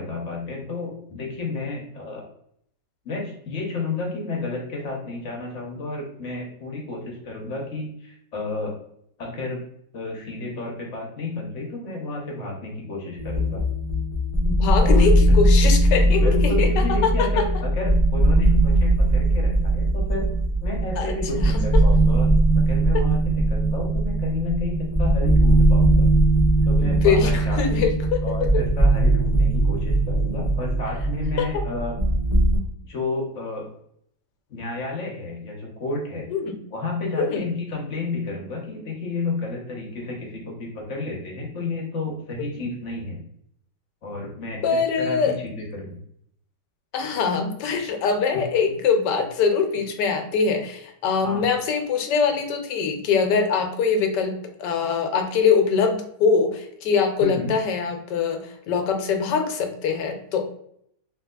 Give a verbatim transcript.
बता पाते। तो देखिए मैं अ, मैं ये चुनूंगा कि मैं गलत के साथ नहीं जाना चाहूंगा, और मैं पूरी कोशिश करूंगा कि अ, अगर अ, सीधे तौर पे बात नहीं बन रही तो मैं वहां से भागने की कोशिश करूंगा। भागने और की कोशिश बिल्कुल, करेंगे? क्योंकि देखिए अगर अगर उन्होंने मुझे पकड़ के रखा है तो फिर मैं ऐसे भी कुछ नहीं कर अच्छा। पाऊंगा, और अगर मैं वहां से निकलता हूँ तो मैं कहीं ना कहीं इसका हल ढूंढ पाऊंगा। तो मैं बाहर बिल्कुल जाके बिल्कुल। और इसका हल ढूंढने की कोशिश करूंगा, और साथ में मैं अ, जो अ, न्यायालय है या जो कोर्ट है हम्म, वहां पे जाके हम्म, इनकी कंप्लेन भी करूंगा कि देखिए ये लोग गलत तरीके से किसी को भी पकड़ लेते हैं, तो ये तो सही चीज नहीं है। और मैं इस पर तरह की चीजें करूंगा। हाँ, पर अब है एक बात जरूर बीच में आती है। अ, हाँ। मैं आपसे ये पूछने वाली तो थी कि अगर आपको ये विकल्प अ, आपके लिए उपलब्ध हो कि आपको हम्म। लगता है आप लॉकअप से भाग सकते हैं, तो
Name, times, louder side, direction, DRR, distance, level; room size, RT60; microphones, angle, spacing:
voice 1, 0.0-2.3 3.0-8.7 9.2-9.6 9.9-13.6 14.8-15.2 16.1-20.3 20.6-26.1 26.6-27.9 28.2-31.9 32.8-33.6 34.5-36.3 36.7-43.2 44.0-46.0 51.2-51.4 57.2-57.5, left 3 dB, 55° left, -1 dB, 0.9 m, -31 dB
sound 1, 13.2-32.6, right 1 dB, 40° right, 0.4 m, -20 dB
voice 2, 14.4-17.5 21.0-21.8 22.9-23.0 26.8-28.6 31.4-31.6 36.3-36.6 37.2-37.4 42.5-42.6 44.6-45.4 46.9-60.4, left 5 dB, 80° left, 5 dB, 1.3 m, -23 dB
3.4 x 3.1 x 2.3 m, 0.69 s
omnidirectional pair, 1.9 m